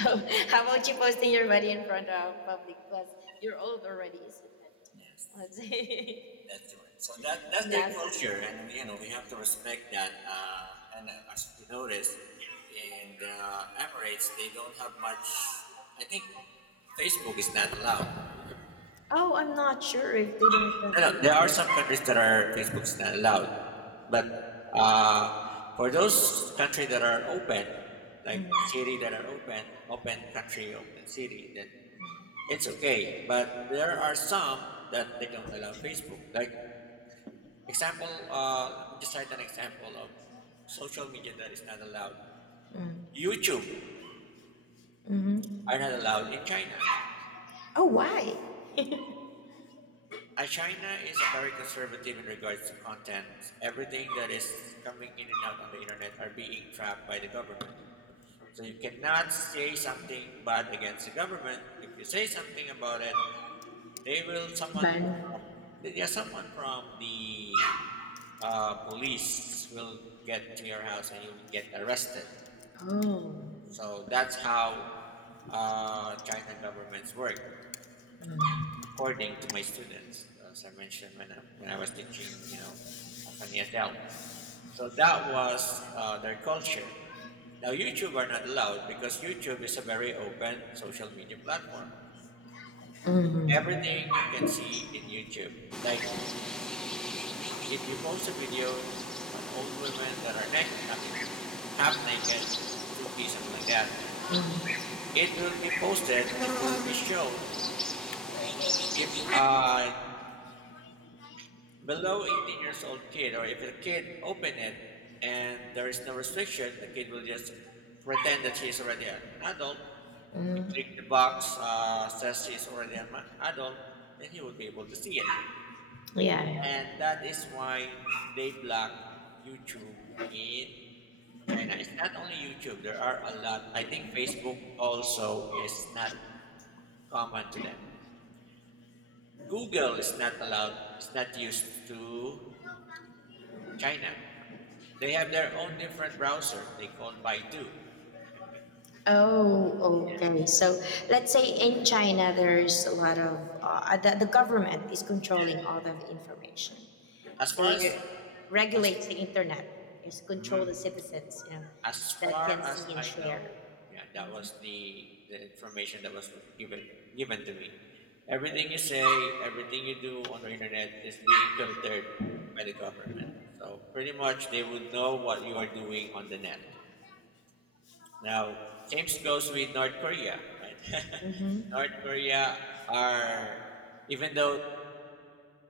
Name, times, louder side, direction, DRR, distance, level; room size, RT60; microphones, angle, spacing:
voice 1, 0.0-2.6 2.9-3.0 3.4-4.1 5.4-6.1 7.6-8.2 19.1-21.2 28.3-28.5 37.7-37.8 42.7-42.9 45.1-45.4 47.7-48.4 48.8-49.0 50.1-50.2 64.7-65.3 72.8-73.5 78.2-78.6 82.2-82.6 82.9-83.6 87.1-87.2 91.8-91.9 92.5-92.7 93.0-93.7 94.4-94.8 97.5-97.6 104.2-104.7 107.6-107.8 108.3-108.9 120.3-120.7 126.1-126.6 130.1-130.3 131.5-131.8 133.8-133.9 134.3-134.4 136.0-136.2 137.6-137.7 139.4-139.5 142.6-142.8 143.5-143.8 148.1-148.2 148.5-148.6 149.1-156.2 156.6-156.7 157.3-158.0 158.5-159.6 160.3-160.7 161.1-161.2 161.5-161.6 162.2-162.6 162.9-163.4 164.2-164.3 172.2-172.4 173.1-173.3 181.2-181.6, left 3 dB, 70° left, 9 dB, 1.0 m, -29 dB
voice 2, 6.5-16.4 16.9-19.0 20.4-23.5 24.1-24.2 24.7-27.7 28.2-31.7 32.0-34.6 34.9-36.5 37.3-37.4 37.7-40.1 40.7-42.1 43.1-43.7 44.0-44.2 45.7-47.2 48.9-49.0 50.4-53.3 53.6-54.6 54.8-57.7 58.6-61.6 62.0-63.5 64.0-64.8 65.2-65.4 65.8-68.1 68.4-70.0 70.3-72.2 73.7-74.9 75.5-77.4 78.4-82.8 83.4-83.9 84.7-86.9 87.6-91.9 93.5-95.5 95.8-96.0 97.7-98.9 99.3-101.5 101.7-102.4 102.9-103.9 105.1-107.4 108.9-110.0 111.4-111.5 111.8-114.7 115.2-117.4 118.0-119.8 120.7-123.8 124.2-125.6 126.6-128.9 129.4-130.0 130.3-130.7 131.5-136.1 137.1-137.8 139.4-142.4 143.8-144.2 145.0-147.7 148.2-148.3 155.3-155.6 157.4-157.9 158.7-158.9 160.3-160.7 161.8-163.5 163.9-167.7 168.3-172.0 172.6-173.2 173.6-176.6 178.2-178.6 178.9-181.4 181.7-182.6 182.9-183.6 184.1-184.6, right 3 dB, 30° right, 4 dB, 1.4 m, -33 dB
sound 1, 95.7-109.4, left 1 dB, 5° left, 1.3 m, -36 dB
29.5 x 29.0 x 6.8 m, 2.5 s
head